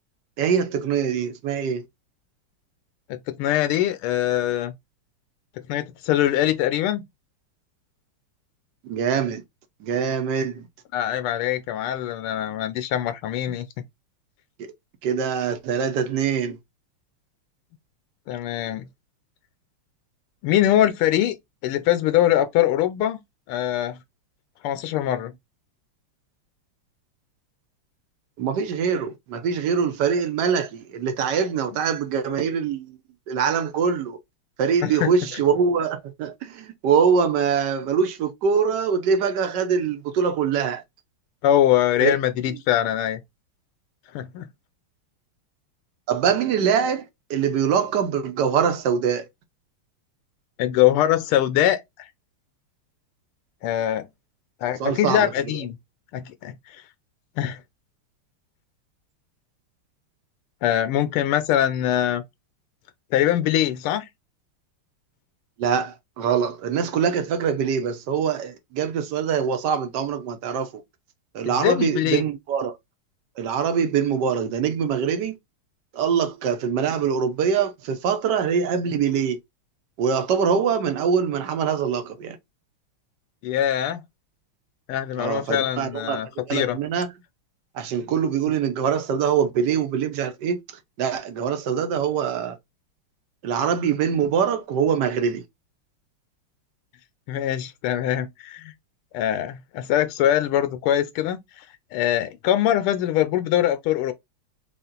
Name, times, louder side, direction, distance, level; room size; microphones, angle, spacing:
voice 1, 0.4-1.8 8.8-9.4 9.8-10.7 15.0-16.6 28.4-33.0 33.3-34.2 34.6-40.8 42.0-42.2 42.5-42.6 46.1-49.3 54.8-55.6 65.6-70.8 71.3-72.8 73.4-75.3 75.9-79.4 80.0-82.4 85.2-87.1 87.7-92.6 93.4-95.4, right 7 dB, 65° right, 1.2 m, -23 dB
voice 2, 3.1-4.7 5.7-7.0 10.9-13.7 18.3-18.9 20.4-21.4 21.6-23.2 23.5-24.0 24.6-25.3 34.8-35.1 41.4-43.2 44.1-44.5 50.6-52.1 53.6-54.1 54.6-55.8 56.1-56.8 57.4-57.6 60.6-62.2 63.1-64.1 71.4-72.2 83.4-84.0 84.9-86.8 97.3-98.7 99.1-101.4 101.9-104.1, left 12 dB, 90° left, 1.5 m, -23 dB
5.3 x 2.5 x 3.9 m
omnidirectional pair, 2.3 m